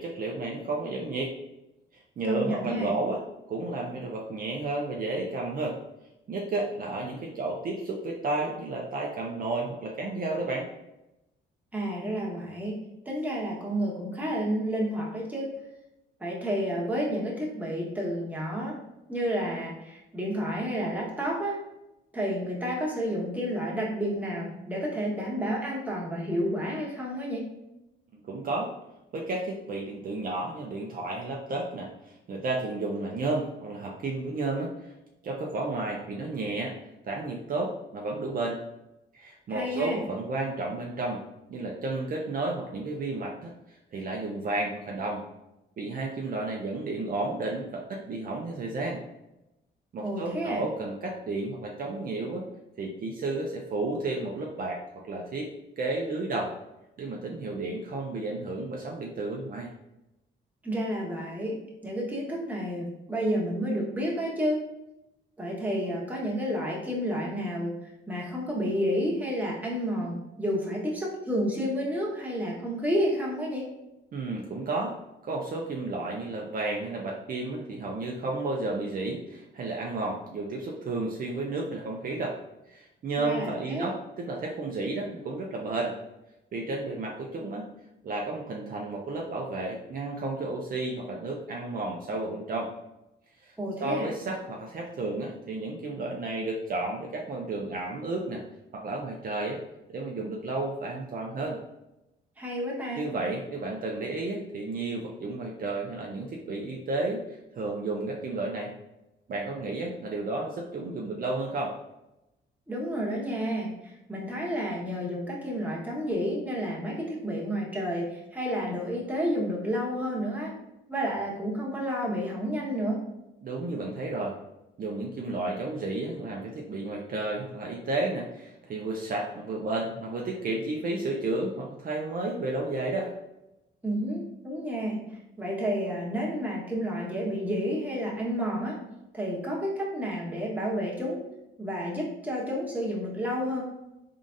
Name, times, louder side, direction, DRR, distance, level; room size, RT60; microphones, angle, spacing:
voice 1, 0.0-1.3 1.9-3.2 3.5-5.8 6.3-10.7 28.1-28.7 29.1-34.9 35.2-36.8 37.0-38.6 39.1-41.2 41.5-45.2 45.8-49.0 49.9-52.4 52.8-55.5 55.8-56.5 57.0-59.7 74.1-75.0 75.2-82.4 82.7-85.9 86.5-87.7 88.0-92.7 93.4-93.5 93.8-98.4 98.7-99.6 99.9-101.6 102.9-107.2 107.5-108.7 109.3-111.8 123.4-124.3 124.8-133.1, right 2 dB, 45° right, -2 dB, 0.6 m, -32 dB
voice 2, 2.2-2.9 11.7-12.8 13.0-15.5 16.2-18.7 19.1-21.6 22.1-27.5 39.5-40.0 50.0-50.6 60.6-61.6 61.8-64.7 65.4-73.7 83.2-83.9 93.6-94.1 102.4-103.0 112.7-120.5 120.9-123.0 133.8-138.8 139.1-141.2 141.6-143.6, equal, 10° right, -4 dB, 1.3 m, -30 dB
3.7 x 3.7 x 2.6 m, 0.92 s
cardioid pair, 90°, 20 cm